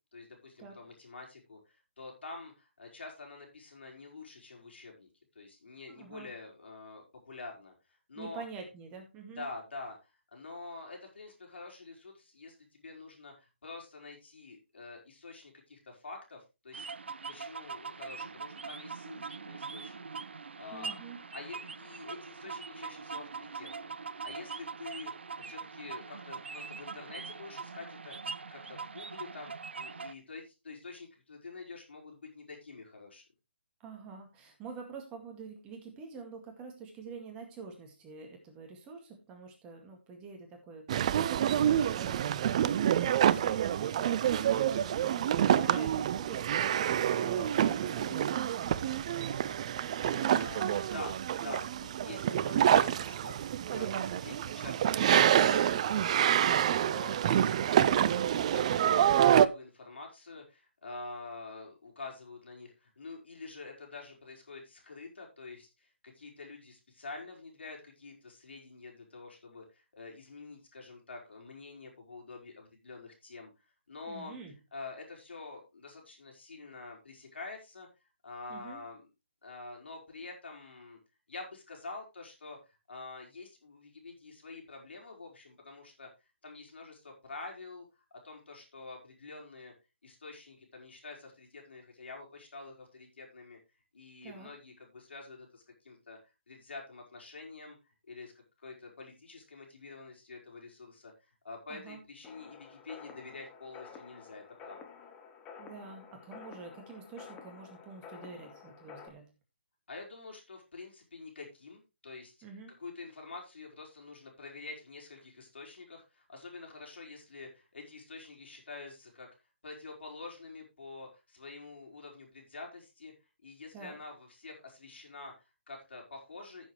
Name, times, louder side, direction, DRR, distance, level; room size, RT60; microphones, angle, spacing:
voice 1, 0.1-5.1 5.3-8.4 9.3-16.9 17.3-20.0 20.6-21.0 21.3-28.1 28.5-33.2 50.1-58.2 58.5-73.5 73.9-74.4 74.7-77.9 78.2-79.1 79.4-81.0 81.3-82.6 82.9-86.1 86.4-89.7 90.0-93.6 93.9-96.2 96.5-97.8 98.1-98.3 98.6-101.1 101.4-104.8 109.9-112.3 112.8-119.3 119.6-123.1 123.4-126.7, left 3 dB, 65° left, 0 dB, 4.9 m, -47 dB
voice 2, 6.0-6.3 8.1-9.4 20.7-21.2 33.8-49.0 74.1-74.5 78.5-78.8 94.2-94.5 101.7-102.0 105.6-109.3 112.4-112.7 123.7-124.0, right 5 dB, 15° right, 2 dB, 2.0 m, -47 dB
sound 1, 16.7-30.1, right 5 dB, 70° right, 0.7 m, -42 dB
sound 2, 40.9-59.5, right 10 dB, 35° right, 0.4 m, -27 dB
sound 3, 102.2-109.1, left 6 dB, 15° left, 1.1 m, -51 dB
15.0 x 7.1 x 3.2 m, 0.26 s
figure-of-eight pair, 150°, 6 cm